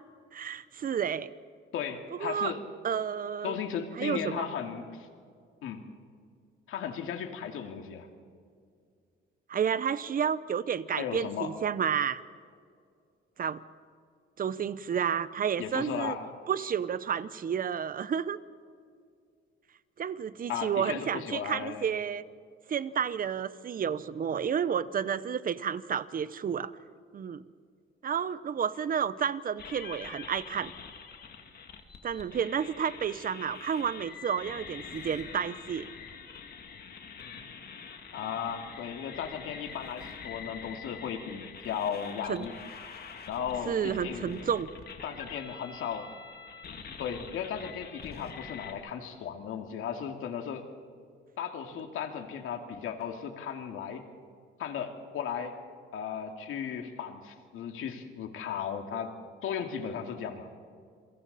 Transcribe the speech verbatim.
是哎、对，不过他是周星驰今年他很嗯，他很倾向去拍这种东西啊。哎呀，他需要有点改还有变形象什么嘛。找周星驰啊，他也也不算是错啦。不朽的传奇了。这样子激起啊，的我很确是不朽啦。想去看那些现代的戏有什么，因为我真的是非常少接触了。嗯，然后如果是那种战争片，我也很爱看战争片，但是太悲伤了，看完每次哦要有点时间代谢。啊，对，因为战争片一般来说呢都是会比较压抑，沉然后是很毕竟沉重。战争片很少，对，因为战争片毕竟它不是拿来看爽的东西，它是真的是大多数战争片它比较都是看来看的过来，呃，去反思、去思考，它作用基本上是这样的。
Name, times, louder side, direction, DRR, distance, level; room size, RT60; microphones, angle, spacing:
voice 1, 0.3-1.3 2.1-2.5 2.8-3.6 4.0-4.4 9.5-12.2 13.4-13.6 14.4-16.2 16.5-18.4 20.0-22.2 22.7-26.7 27.1-27.4 28.0-30.7 32.0-35.9 42.3-42.5 43.7-44.7, right 7 dB, 45° right, 16 dB, 0.9 m, -31 dB
voice 2, 1.7-2.6 3.4-5.1 5.6-5.9 6.7-8.1 11.0-11.5 15.6-16.2 20.5-21.9 38.1-42.6 43.3-44.3 45.0-46.1 47.0-50.7 51.4-54.0 54.6-55.5 55.9-59.1 59.4-60.5, left 8 dB, 80° left, 4 dB, 2.5 m, -36 dB
sound 1, 29.6-48.7, left 6 dB, 50° left, 2.4 m, -45 dB
29.5 x 23.0 x 4.2 m, 2.3 s
cardioid pair, 110°, 21 cm